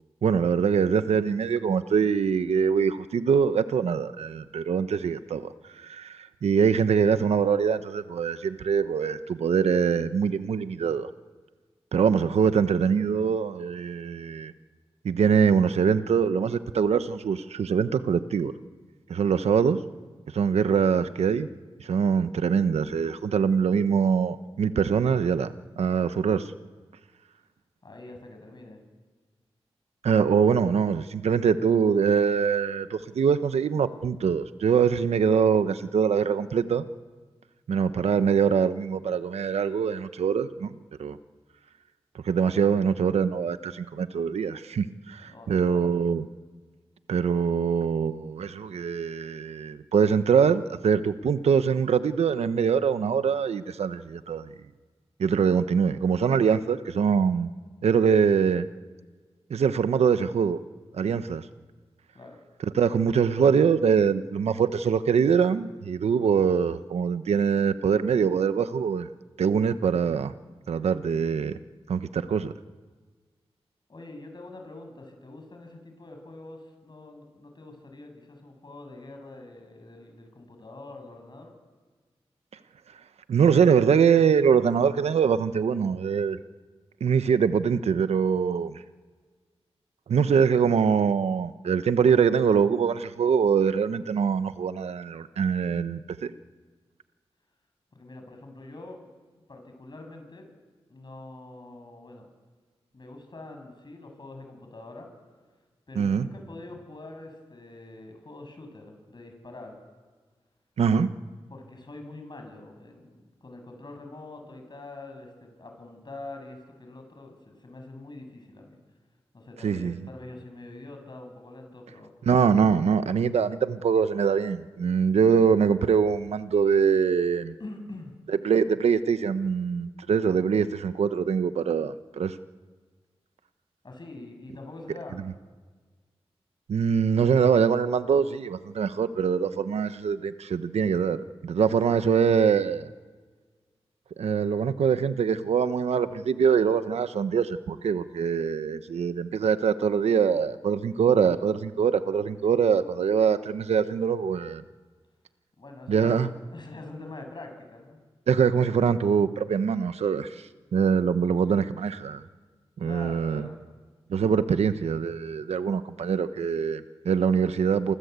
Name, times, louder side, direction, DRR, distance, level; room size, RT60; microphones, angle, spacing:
voice 1, 0.2-5.5 5.8-11.1 11.9-14.5 15.0-18.5 19.1-19.8 20.3-21.5 21.8-26.5 30.0-36.9 37.7-40.7 41.0-41.2 42.2-46.3 47.1-54.5 55.2-57.5 57.8-58.7 59.5-60.6 60.9-61.4 62.6-69.1 69.4-70.3 70.7-71.5 71.9-72.5 83.3-86.4 87.0-88.8 90.1-96.3 106.0-106.3 110.8-111.1 119.6-120.0 122.3-127.6 128.3-132.3 136.7-142.9 144.2-154.6 155.9-156.3 158.3-160.3 160.7-162.2 162.8-163.5 164.1-167.9, right 6 dB, 90° right, 12 dB, 1.0 m, -23 dB
voice 2, 27.8-28.8 45.3-45.9 62.1-62.4 73.9-81.5 97.9-99.0 99.5-100.5 100.9-102.3 102.9-105.1 105.9-109.8 111.5-118.8 119.3-122.1 127.6-128.2 133.8-135.2 155.6-158.0 162.8-163.6, left 2 dB, 45° left, 4 dB, 7.6 m, -44 dB
28.5 x 24.5 x 8.3 m, 1.4 s
cardioid pair, 60°, 10 cm